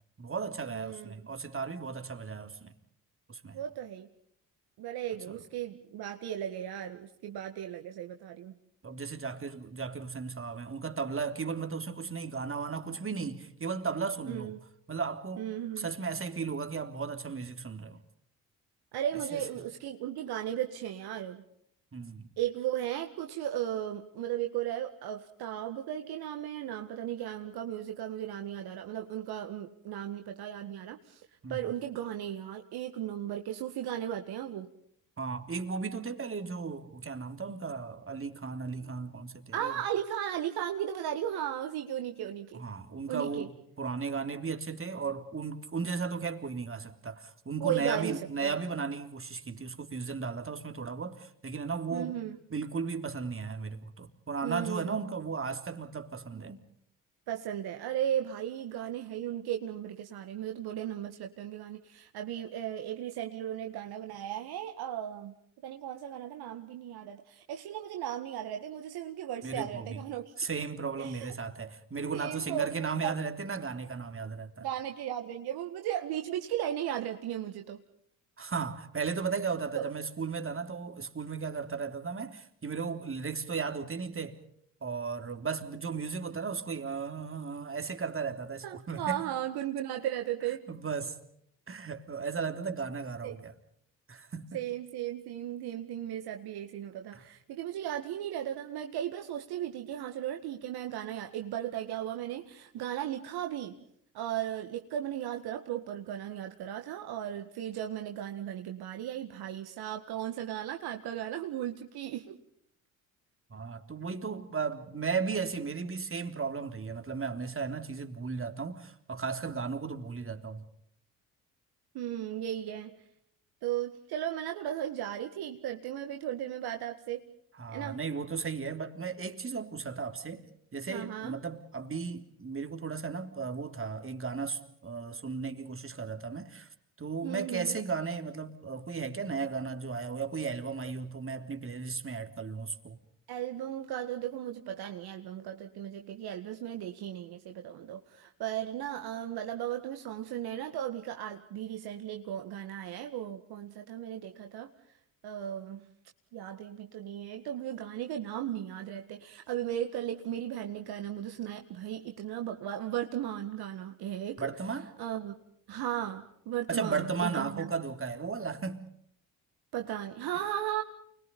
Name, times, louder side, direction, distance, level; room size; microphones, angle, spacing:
voice 1, 0.2-2.7 3.3-3.6 5.3-5.4 8.8-14.5 14.9-15.5 15.8-18.0 19.3-19.4 21.9-22.2 31.4-31.7 35.2-39.8 42.5-52.2 52.5-56.6 69.4-70.0 70.4-74.7 78.4-84.4 84.8-89.2 90.7-91.2 91.7-93.6 94.1-94.6 97.1-97.3 113.5-120.6 127.6-130.5 130.7-136.7 137.0-143.0 164.4-164.9 166.7-168.9, right 5 dB, 30° right, 3.5 m, -35 dB
voice 2, 0.7-1.1 3.5-4.1 4.8-8.5 14.3-14.6 15.4-15.9 18.9-21.4 22.4-31.2 31.5-34.7 39.5-42.6 43.1-43.5 47.6-48.6 51.9-52.4 54.4-55.0 57.3-65.3 65.6-70.3 71.0-71.3 72.1-73.2 74.6-77.8 79.7-79.9 88.6-90.7 93.2-93.4 94.5-103.8 104.1-112.4 121.9-122.9 123.6-127.2 127.7-128.0 130.9-131.4 137.2-137.7 143.3-154.7 155.2-155.9 156.3-164.5 165.0-165.3 165.7-167.7 169.7-170.8, right 11 dB, 65° right, 1.9 m, -36 dB
29.5 x 22.5 x 5.5 m
hypercardioid pair, 50°, 41 cm